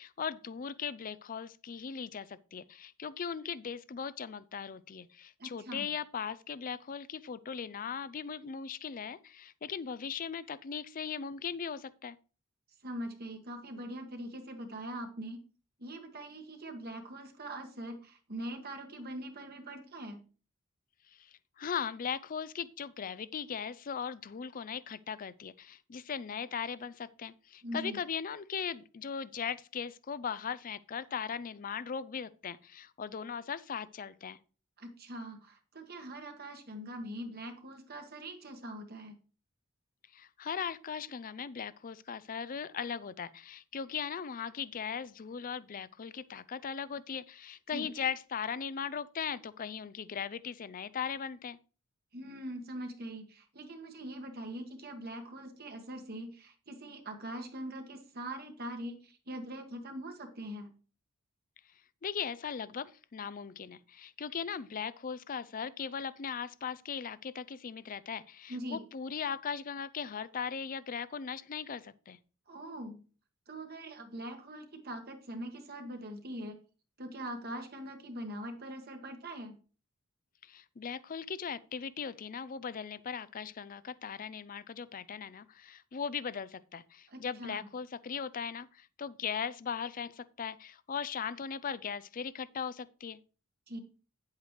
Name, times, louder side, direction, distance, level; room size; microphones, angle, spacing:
voice 1, 0.0-12.2 21.1-34.4 40.1-51.6 62.0-72.2 80.4-93.2, left 7 dB, 40° left, 0.4 m, -39 dB
voice 2, 5.4-5.9 12.8-15.4 15.8-20.2 27.6-28.0 34.8-39.1 47.7-48.1 52.1-60.7 68.5-68.8 72.5-73.0 73.5-76.6 77.0-79.6 87.1-87.7 93.7-93.8, right 1 dB, 45° right, 1.5 m, -42 dB
9.4 x 8.1 x 3.2 m
head